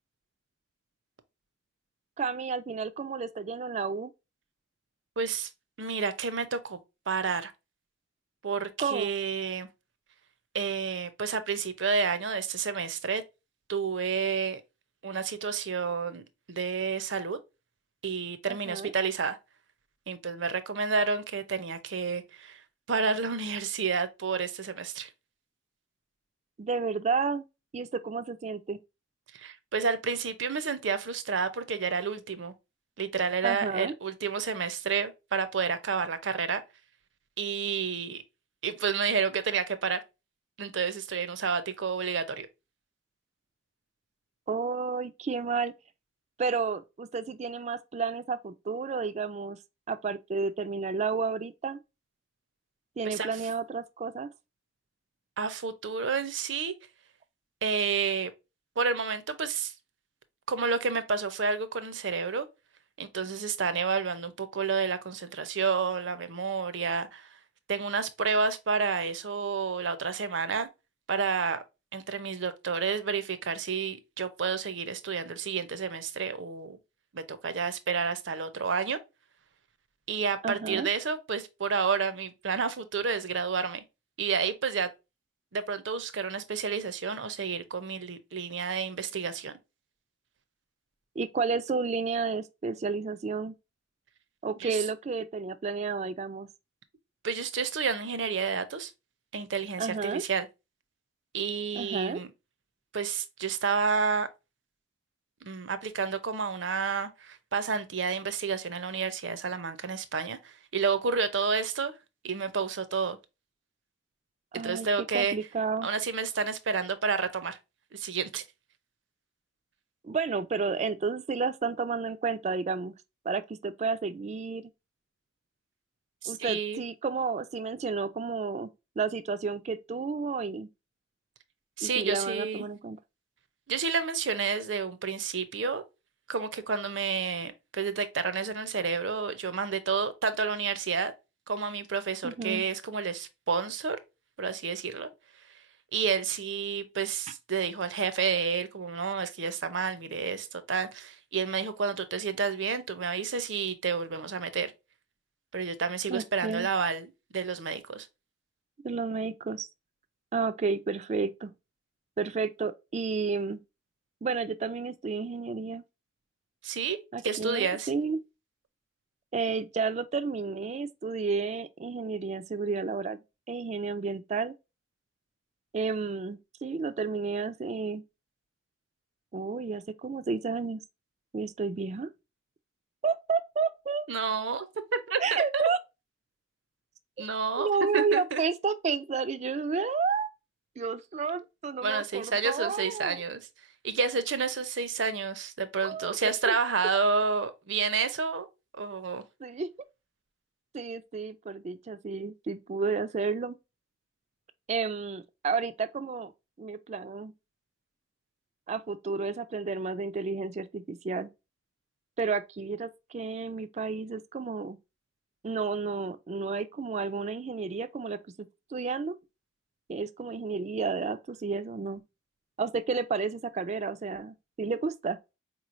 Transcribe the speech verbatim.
Cami, al final, ¿cómo le está yendo en la U? Pues mira que me tocó parar ¿Cómo? porque eh, pues a principio de año de este semestre tuve una situación de salud y terminé Ajá. hospitalizada. Y pues me recomendaron que tenía que parar la universidad por este semestre. ¿De verdad? ¿Y usted cómo se siente? Pues al principio me sentía frustrada porque ya era el último, literal era Ajá. el último semestre para poder acabar la carrera y, y pues me dijeron que tenía que parar. Entonces estoy en un sabático obligatorio. ¡Ay, qué mal! Pero usted sí tiene más planes a futuro, digamos, aparte de terminar la U ahorita, ¿tiene Pues a, f- planeado otras cosas? a futuro en sí, eh, por el momento pues como lo que me pasó fue algo con el cerebro, entonces están evaluando un poco lo de la concentración, la memoria. Tengo unas pruebas para eso la otra semana, para entre mis doctores verificar si yo puedo seguir estudiando el siguiente semestre o me toca ya esperar hasta el otro año. Y a partir Ajá. de eso, pues por ahora mi plan a futuro es graduarme. Y de ahí pues ya de pronto buscar una especialización o seguir con mi li- línea de investigación. ¿Y cuál es su línea de especialización? ¿O Yo, qué es es- lo que tenía planeado, digamos? pues yo estoy estudiando ingeniería de datos e inteligencia Ajá, artificial. ajá, Y pues yo estaba mm, aplicando como a una pasantía de investigación en la Universidad de Salamanca en España. Y luego ocurrió todo esto y me pausó todo. Entonces ay, tengo qué que, aún complicado. así me están esperando para retomar el siguiente. Bueno, pero entonces sí la están tomando en cuenta, digamos, para que usted pueda seguir. Usted Sí, sí, como, sí mencionó como la situación que tuvo y, y sí, sí yo la van a tomar sí, en cuenta. yo sí la mencioné desde un principio, como que cuando me pues, detectaron eso en el cerebro, yo mandé todo, tanto a la universidad como a mi profesor, Ujú. que es como el sponsor, por así decirlo. Y él sí, pues, le dijo al jefe de él, como, no, es que ya está mal, mire esto, tal. Y él me dijo, cuando tú te sientas bien, tú me avisas y te volvemos a meter. Pero yo también sigo Ok, esperando el aval de los médicos. de los médicos. Ah, ok, perfecto, perfecto. Y mm, bueno, yo también estudio ingeniería ¿Sí? ¿Qué aquí, estudias? sí. Eh, ya lo terminé, estudié ingeniería en seguridad laboral e higiene ambiental. Em, sí, lo terminé hace, uy, hace como seis años. Uy, estoy vieja. No, no. No me había puesto a pensar y yo, ¡ah! Dios santo, no me Bueno, seis años son seis acordaba. años. ¿Y qué has hecho en esos seis años de pronto? ¿Si has trabajado bien eso? O... Sí, sí, sí, por dicha, sí, sí pude hacerlo. Em, ahorita como mi plan a futuro es aprender más de inteligencia artificial, pero aquí vieras que en mi país es como, no, no, no hay como alguna ingeniería como la que usted está estudiando, que es como ingeniería de datos y eso, no. ¿A usted qué le parece esa carrera? O sea, ¿sí le gusta?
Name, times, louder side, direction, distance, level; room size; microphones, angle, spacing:
voice 1, 2.2-4.1 8.8-9.1 18.5-18.9 26.6-27.4 27.7-28.8 33.4-33.9 44.5-45.7 46.4-49.6 49.9-51.8 53.0-54.3 80.4-80.9 91.2-93.5 94.4-96.5 99.8-100.2 101.7-102.2 114.5-114.9 115.1-115.9 120.0-122.9 123.3-124.7 126.3-128.7 129.0-130.7 131.8-133.0 142.2-142.6 156.1-156.7 158.8-159.7 160.3-161.5 162.2-163.6 164.2-165.8 167.1-168.2 169.3-173.2 173.5-174.5 175.7-178.0 179.3-180.8 181.3-182.1 183.0-184.1 185.2-185.8 187.2-187.3 187.6-190.3 190.8-193.2 195.8-196.5 199.4-199.7 200.7-203.6 204.7-206.3 206.6-207.3 208.7-211.3 212.2-214.8 215.4-219.2 219.9-222.0 222.6-225.2, right 5 dB, 35° right, 0.3 m, -31 dB
voice 2, 5.2-5.5 5.8-6.8 7.1-7.5 8.4-9.7 10.5-13.2 13.7-14.6 15.0-17.4 18.0-19.4 20.1-22.6 22.9-25.1 29.3-32.5 33.0-36.6 37.4-38.2 38.6-40.0 40.6-42.5 53.1-53.3 55.4-56.7 57.6-58.3 58.8-59.7 60.5-62.5 63.0-67.3 67.7-70.7 71.1-71.6 71.9-76.8 77.1-79.0 80.1-83.8 84.2-84.9 85.5-89.5 94.6-94.8 97.2-98.9 99.3-100.5 101.3-102.3 102.9-104.3 105.4-111.9 112.2-113.2 114.6-115.4 115.8-117.6 117.9-118.4 126.2-126.8 131.8-132.7 133.7-135.8 136.3-141.1 141.5-144.0 144.4-145.1 145.9-154.7 155.5-158.1 166.6-167.0 167.2-167.9 184.1-184.7 184.9-185.6 187.2-187.7 187.9-188.4 191.8-193.4 193.8-198.5 198.8-199.2, right 5 dB, 75° right, 0.6 m, -30 dB
4.6 x 3.1 x 2.4 m
head